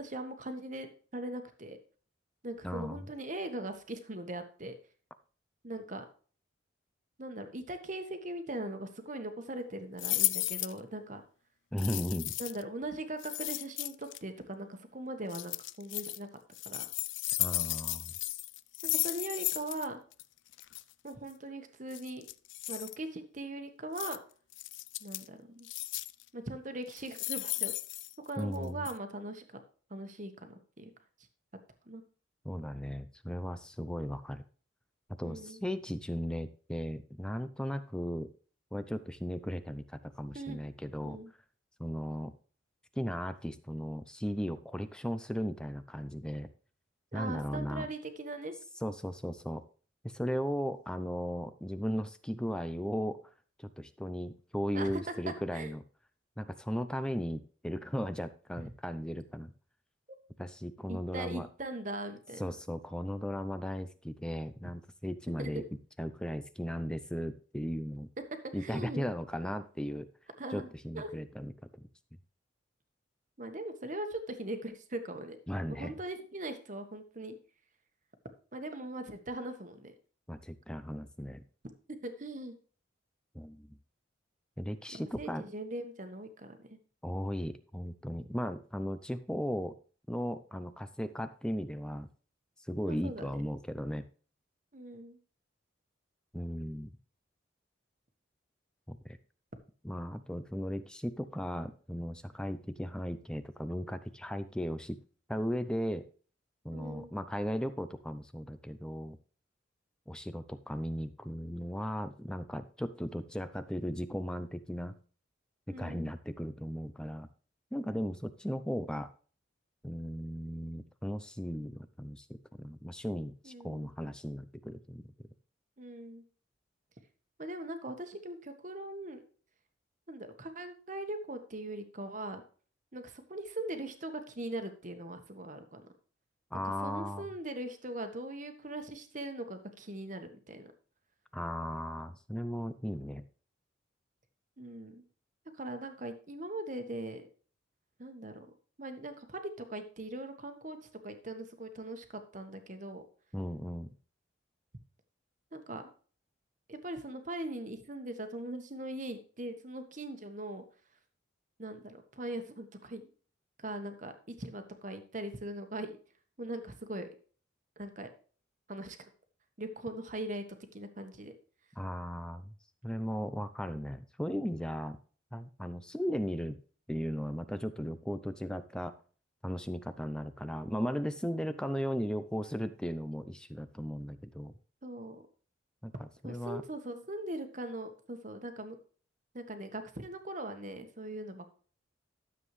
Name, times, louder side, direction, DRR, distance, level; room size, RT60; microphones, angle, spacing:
voice 1, 0.0-1.8 2.4-4.7 5.6-6.0 7.2-11.2 12.4-16.3 16.6-16.9 18.8-20.0 21.0-22.3 22.7-24.2 25.0-25.7 26.3-27.7 28.2-29.6 29.9-30.9 31.9-32.0 35.2-35.6 40.3-40.6 41.0-41.3 47.1-48.5 54.7-55.0 55.5-55.7 58.6-58.7 60.9-62.4 65.4-65.6 68.5-69.0 70.4-70.7 70.9-71.1 73.4-75.4 75.7-77.3 78.5-79.9 81.9-82.5 84.9-86.8 92.8-93.4 94.7-95.2 106.7-107.1 115.7-116.1 123.4-123.9 125.8-126.2 127.4-129.2 130.1-132.4 132.9-135.8 136.6-140.7 144.6-145.0 145.5-147.3 148.0-148.5 148.8-150.8 151.0-152.0 152.3-153.0 155.5-155.9 156.7-160.6 161.6-163.1 163.6-164.1 164.4-166.0 166.4-167.1 167.8-168.1 168.7-169.0 169.6-170.4 170.7-171.3 184.8-185.2 186.2-188.8 189.3-191.5, right 1 dB, 40° right, 7 dB, 1.3 m, -40 dB
voice 2, 2.6-3.0 11.7-12.3 17.4-18.1 28.4-28.9 32.4-34.4 35.2-38.3 38.7-41.2 41.8-42.3 43.0-46.5 47.1-47.9 48.8-49.6 50.0-53.2 53.6-55.8 56.4-59.5 60.4-61.5 62.4-65.6 66.0-68.1 68.5-70.1 70.5-71.9 75.5-75.9 80.3-81.4 83.3-83.8 84.6-85.5 87.0-89.7 90.1-92.1 92.6-94.1 96.3-96.9 98.9-99.2 99.8-105.0 105.3-106.0 106.6-109.2 110.1-115.0 115.7-117.3 117.7-119.1 119.8-125.1 136.5-137.3 141.3-143.2 153.3-153.9 171.8-172.5 172.8-175.0 175.3-176.6 176.9-178.9 179.4-184.5 185.8-186.6, equal, 5° left, 11 dB, 0.5 m, -36 dB
sound 1, 10.0-10.8 11.8-12.6 13.2-14.2 15.3-16.2 16.5-19.9 20.1-20.2 20.5-20.8 21.9-23.0 24.0-24.2 24.5-25.3 25.6-26.2 26.9-28.6 28.8-28.9, left 19 dB, 75° left, 0.4 m, -34 dB
12.5 x 7.5 x 3.2 m, 0.40 s
head